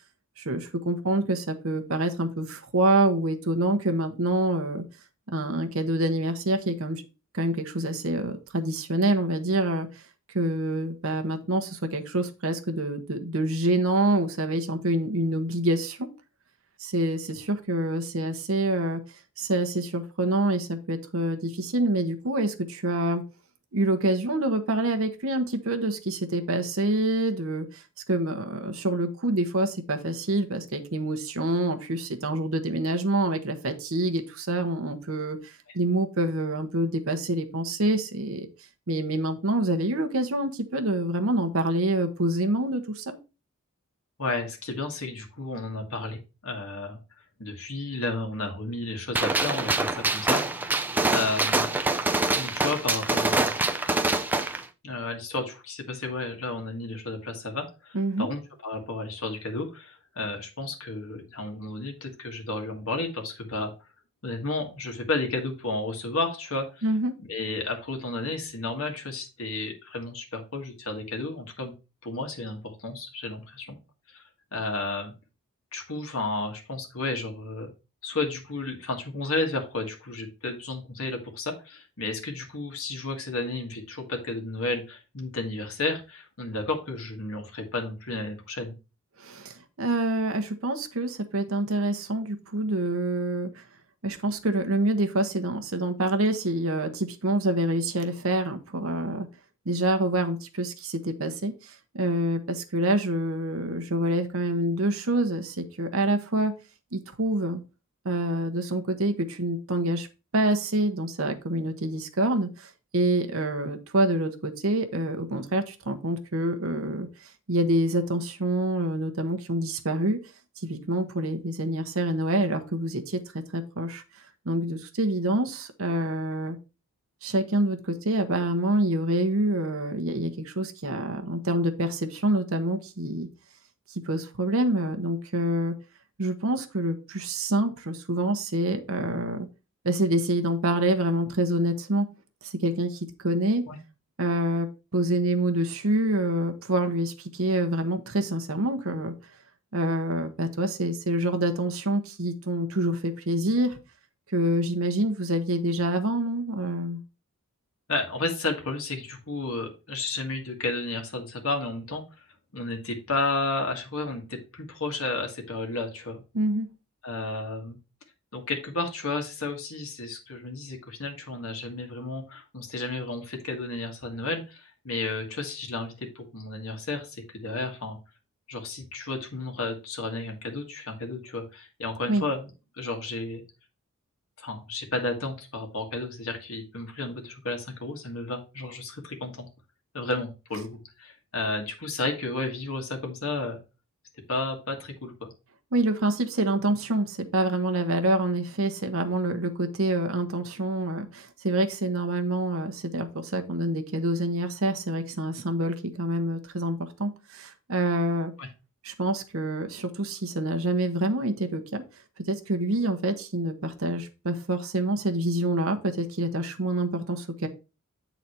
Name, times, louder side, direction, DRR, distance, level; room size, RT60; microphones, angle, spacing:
voice 1, 0.4-4.8 5.3-7.0 7.3-9.9 10.3-16.1 16.8-19.0 19.4-23.2 23.7-27.8 28.1-38.5 38.9-43.2 57.9-58.3 66.8-67.1 89.2-93.6 94.0-99.3 99.7-106.5 106.9-107.6 108.0-110.1 110.3-117.1 117.5-120.2 120.6-124.0 124.4-126.6 127.2-133.3 133.9-135.7 136.2-139.5 139.8-142.1 142.4-143.6 144.2-144.7 144.9-149.1 149.7-153.8 154.3-157.0 166.3-166.7 182.1-182.2 195.7-208.3 208.8-211.8 212.2-217.5, right 1 dB, 70° right, 6 dB, 1.0 m, -26 dB
voice 2, 44.2-47.0 47.4-50.9 51.1-51.7 52.4-53.5 54.8-63.7 64.2-66.8 67.2-71.7 72.0-73.8 74.1-74.2 74.5-75.1 75.7-77.7 78.0-88.7 143.6-143.8 157.9-162.2 162.5-166.2 167.0-167.8 168.3-178.0 178.5-182.5 182.8-183.4 184.4-189.5 189.9-193.6 194.3-195.3 208.4-208.5, left 2 dB, 75° left, 2 dB, 1.7 m, -32 dB
Gunshot gunfire, 49.2-54.6, right 2 dB, 10° right, 0.5 m, -25 dB
8.3 x 4.0 x 4.4 m, 0.29 s
head